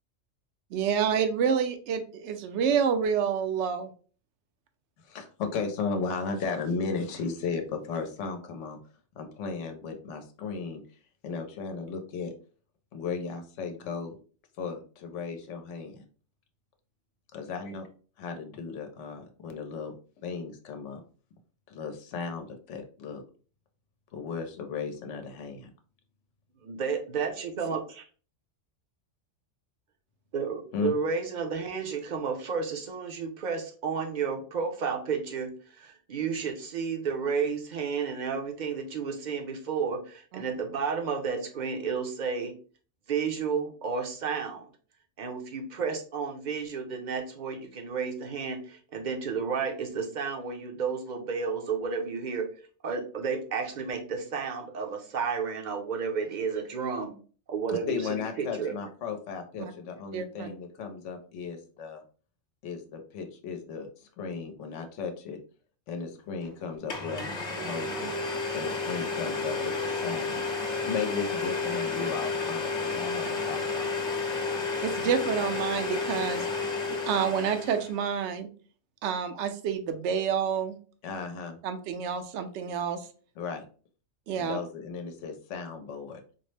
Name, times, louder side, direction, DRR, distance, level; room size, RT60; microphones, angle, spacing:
voice 1, 0.7-3.9 40.3-40.4 60.1-60.5 74.8-76.5 76.9-78.5 79.0-80.7 81.6-83.1 84.3-84.6, right 7 dB, 70° right, 8 dB, 0.8 m, -28 dB
voice 2, 5.0-8.8 9.2-10.8 11.2-12.3 12.9-14.2 14.6-16.1 17.3-17.9 18.2-19.9 20.2-21.0 21.7-23.2 24.1-25.7 30.7-30.9 57.7-62.0 62.6-65.4 65.9-68.1 68.5-70.4 70.8-73.9 81.0-81.6 83.4-83.7 84.3-86.2, left 5 dB, 80° left, 5 dB, 1.0 m, -35 dB
voice 3, 26.6-27.8 30.3-42.5 43.1-44.7 45.2-52.5 52.8-57.2 57.5-58.8, right 5 dB, 45° right, 3 dB, 0.7 m, -32 dB
Domestic sounds home sounds, 66.4-66.5 66.9-77.9, left 4 dB, 40° left, 1.0 m, -31 dB
4.2 x 2.0 x 3.2 m, 0.40 s
omnidirectional pair, 1.3 m